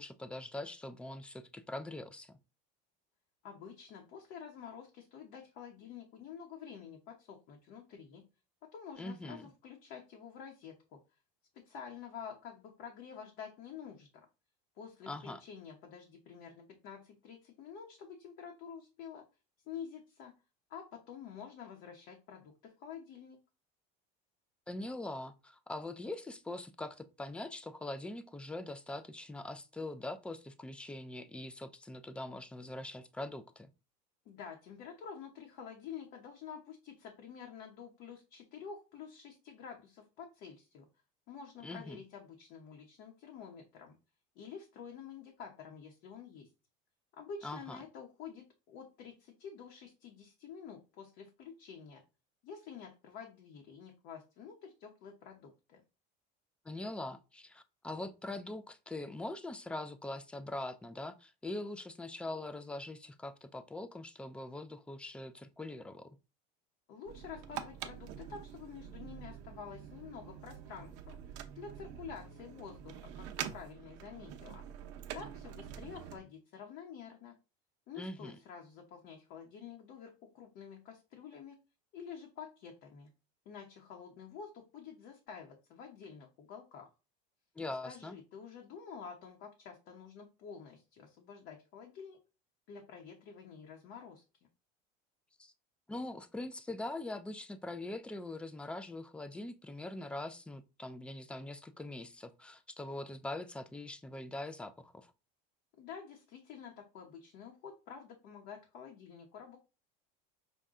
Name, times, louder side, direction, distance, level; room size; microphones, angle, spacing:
voice 1, 0.0-2.4 9.0-9.5 15.1-15.4 24.7-33.7 41.6-42.0 47.4-47.8 56.7-66.2 78.0-78.4 87.6-88.1 95.4-95.5 95.9-105.1, left 2 dB, 5° left, 0.3 m, -42 dB
voice 2, 3.4-8.3 8.7-11.0 11.5-14.1 14.8-19.2 19.6-20.3 20.7-23.4 34.2-40.9 41.3-44.0 44.3-46.5 47.1-52.0 52.4-55.8 66.9-71.2 71.6-74.6 75.1-77.3 77.9-81.6 81.9-83.1 83.4-86.9 87.8-92.2 92.7-94.2 105.8-109.6, left 7 dB, 55° left, 0.9 m, -49 dB
sound 1, 67.1-76.2, right 9 dB, 60° right, 0.7 m, -46 dB
5.4 x 2.2 x 3.6 m
supercardioid pair, 140°, 21 cm